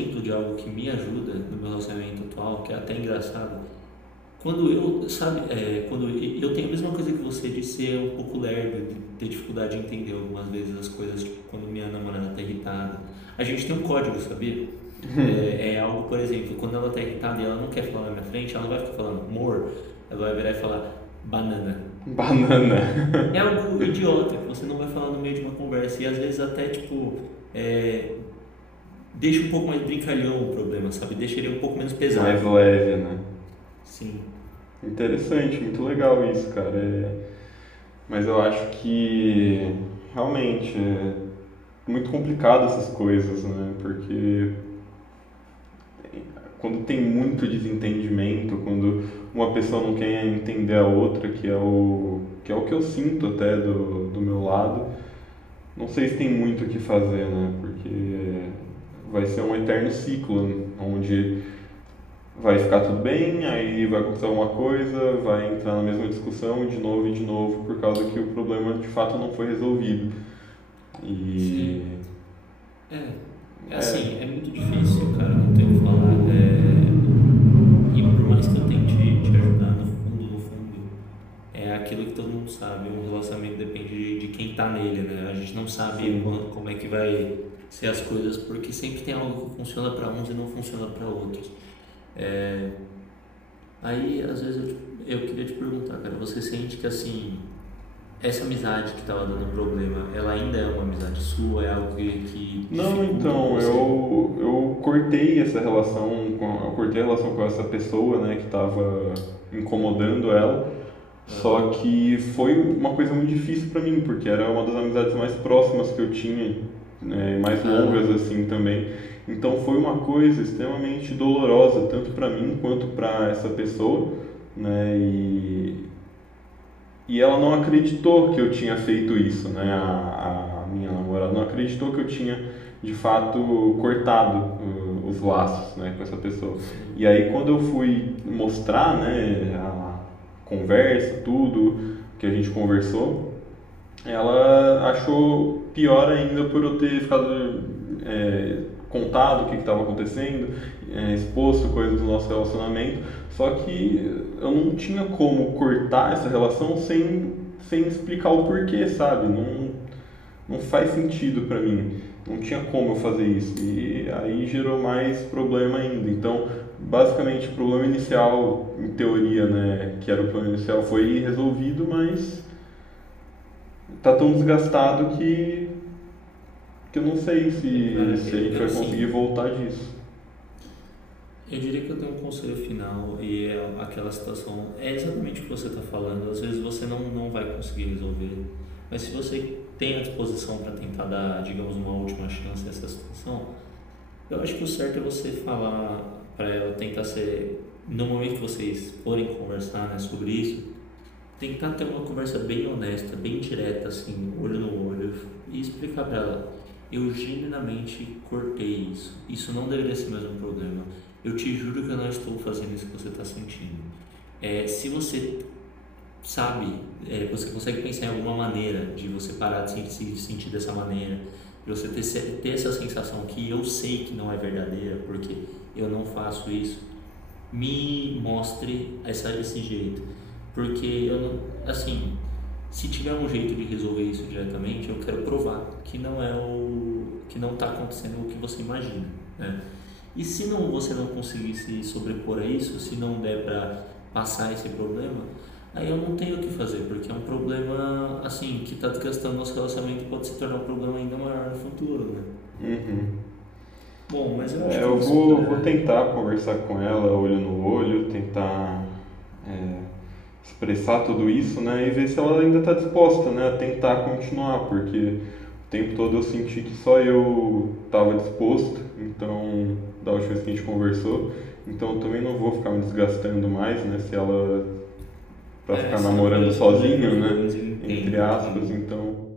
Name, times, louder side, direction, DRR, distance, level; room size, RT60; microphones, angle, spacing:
voice 1, 0.0-3.6 4.4-14.7 15.0-19.8 20.1-21.8 23.3-27.2 27.5-28.3 28.8-32.5 33.9-34.2 54.3-54.6 71.4-71.8 72.9-73.2 73.7-77.3 77.9-80.8 81.5-87.4 87.7-92.7 93.8-97.8 98.1-103.9 111.3-111.6 117.5-118.2 136.6-137.0 177.6-179.1 180.6-180.8 181.5-193.5 194.3-197.6 197.8-200.6 201.4-206.5 206.9-211.0 211.2-213.8 214.4-215.3 216.2-226.8 227.5-243.8 244.1-252.3 254.1-255.8 275.7-278.7, left 1 dB, 55° left, 2 dB, 2.9 m, -28 dB
voice 2, 15.0-15.4 22.1-23.4 23.8-23.9 32.1-33.2 34.8-37.1 38.1-39.7 40.1-41.1 41.9-44.5 46.6-49.0 49.3-52.2 52.5-54.8 55.8-58.6 59.1-61.3 62.4-66.1 66.4-70.0 71.0-72.0 73.7-74.0 86.0-86.2 102.7-109.2 109.5-110.6 111.3-116.5 117.0-118.8 119.3-124.1 124.6-125.7 127.1-132.4 132.8-135.5 135.8-136.5 137.0-140.0 140.5-141.8 142.2-143.1 144.0-148.6 148.9-150.5 150.9-152.9 153.4-157.3 157.7-159.7 160.5-161.9 162.3-166.4 166.8-172.3 174.0-175.7 176.9-179.7 252.6-253.1 254.5-258.8 259.4-259.8 260.6-265.1 265.7-266.5 266.9-267.6 267.9-268.7 269.0-269.7 270.0-271.2 271.7-274.6 275.7-277.4 277.8-279.1, equal, 5° left, 0 dB, 2.7 m, -22 dB
sound 1, 74.6-80.8, equal, 45° right, 3.0 m, -17 dB
15.0 x 8.3 x 7.7 m, 0.89 s
head